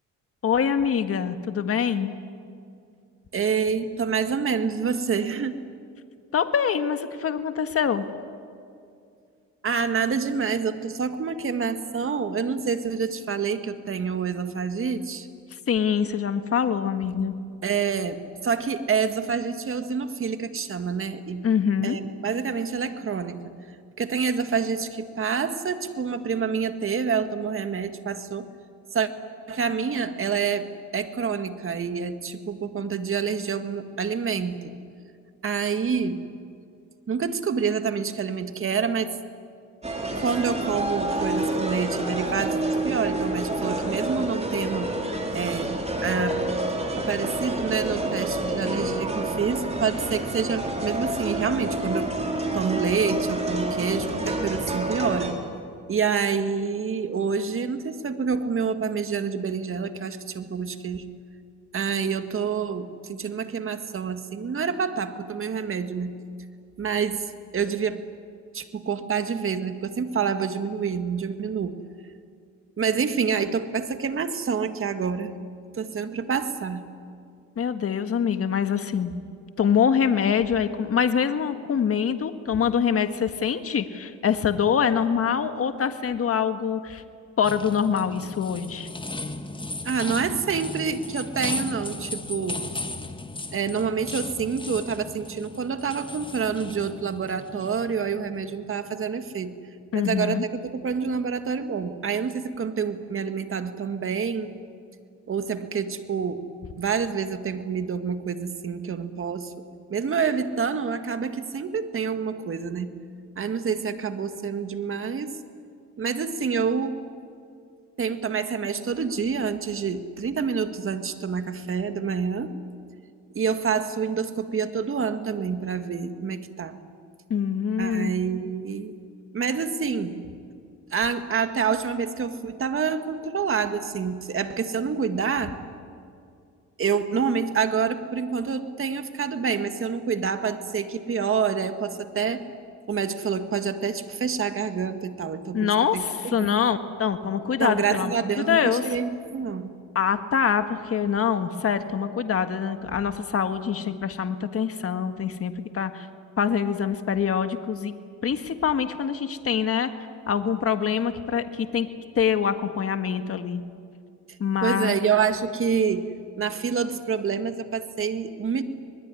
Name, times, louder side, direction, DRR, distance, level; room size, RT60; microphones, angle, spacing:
voice 1, 0.4-2.1 6.3-8.1 15.7-17.3 21.4-22.0 77.6-79.1 79.6-87.0 87.4-88.9 99.9-100.4 127.3-128.1 145.5-148.8 149.9-156.1 156.4-157.9 158.2-159.9 160.3-161.9 162.1-163.6 164.4-165.0, left 7 dB, 50° left, 9 dB, 1.7 m, -24 dB
voice 2, 3.3-5.6 9.6-15.3 17.6-21.5 21.8-23.6 24.0-28.5 28.9-29.1 29.5-34.7 35.4-36.2 37.1-39.1 40.1-42.6 42.8-44.9 45.3-46.4 47.0-52.2 52.5-55.4 55.9-61.1 61.7-66.2 66.8-68.0 68.5-71.7 72.8-75.3 75.7-76.9 89.8-92.6 93.5-99.5 99.9-104.5 105.3-106.4 106.8-112.9 113.4-115.4 116.0-117.0 118.0-122.6 123.3-126.8 127.8-129.0 129.3-130.2 130.9-135.6 136.8-142.4 142.9-146.0 146.4-146.6 147.6-149.8 164.6-166.1 166.4-168.6, right 6 dB, 45° right, 9 dB, 1.9 m, -27 dB
sound 1, 39.8-55.3, right 1 dB, 20° right, 4.4 m, -28 dB
sound 2, 87.4-99.1, left 2 dB, 15° left, 1.8 m, -36 dB
25.5 x 20.5 x 9.8 m, 2.4 s
cardioid pair, 90°, 30 cm